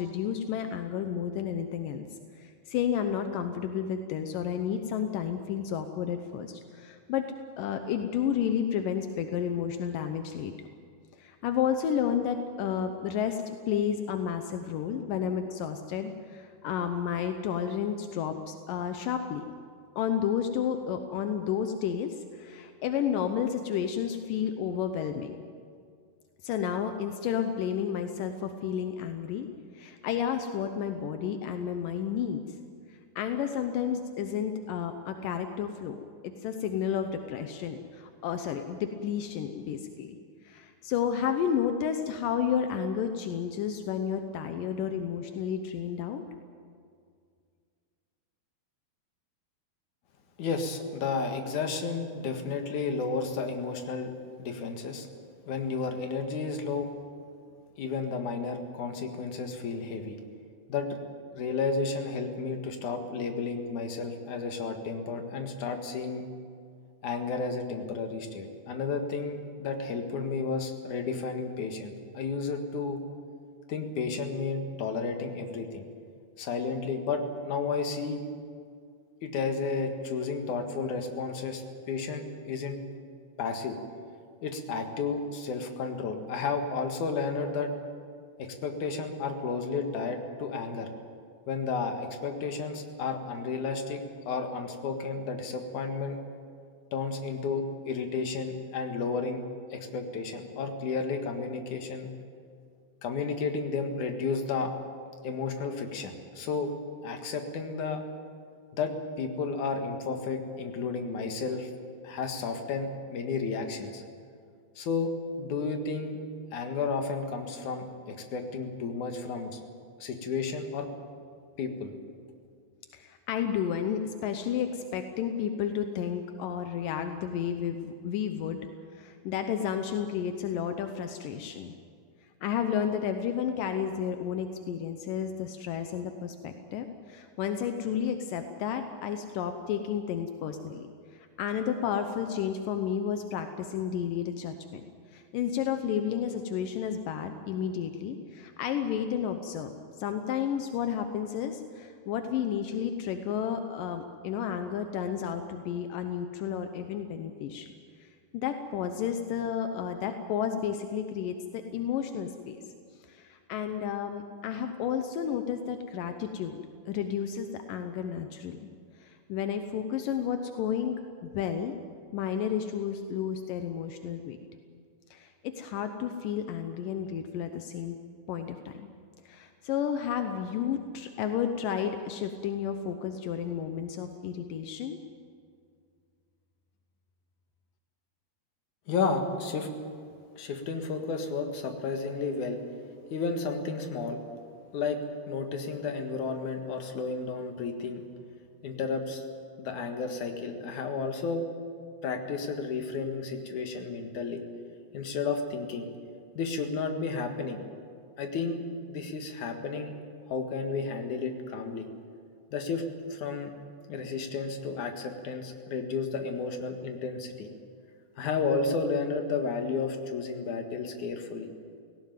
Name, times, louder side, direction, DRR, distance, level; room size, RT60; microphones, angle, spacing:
voice 1, 0.0-2.1 2.4-7.2 7.6-10.5 11.2-19.4 20.0-25.4 26.4-29.5 29.7-32.4 33.2-36.0 36.4-40.2 40.4-46.2 122.9-128.6 128.9-131.7 132.4-140.9 141.1-144.8 145.1-149.7 150.0-157.7 158.0-158.1 158.3-162.6 163.1-166.6 166.9-168.6 169.0-171.0 171.2-171.8 172.1-174.4 175.1-178.0 178.3-178.9 179.3-185.0, left 8 dB, 75° left, 7 dB, 2.0 m, -31 dB
voice 2, 50.4-54.1 54.4-55.1 55.5-56.9 57.8-60.2 60.7-60.9 61.3-66.3 67.0-73.0 73.7-75.8 76.4-78.2 79.2-81.6 81.9-82.8 83.4-83.8 84.4-87.7 88.4-90.9 91.5-96.2 96.9-99.4 99.7-102.1 103.0-104.7 105.2-106.7 107.0-108.0 108.7-111.7 112.0-114.0 114.8-115.1 115.4-116.2 116.5-119.6 120.0-120.9 121.6-121.9 188.9-189.7 190.4-192.6 193.1-194.2 194.7-195.0 195.3-198.1 198.6-199.2 199.6-201.4 202.0-204.4 204.9-205.9 206.3-207.6 208.2-209.9 210.3-211.9 212.5-212.8 213.1-213.5 213.9-217.5 218.2-221.5, left 4 dB, 55° left, 4 dB, 2.7 m, -32 dB
18.0 x 18.0 x 9.3 m, 2.2 s
omnidirectional pair, 4.9 m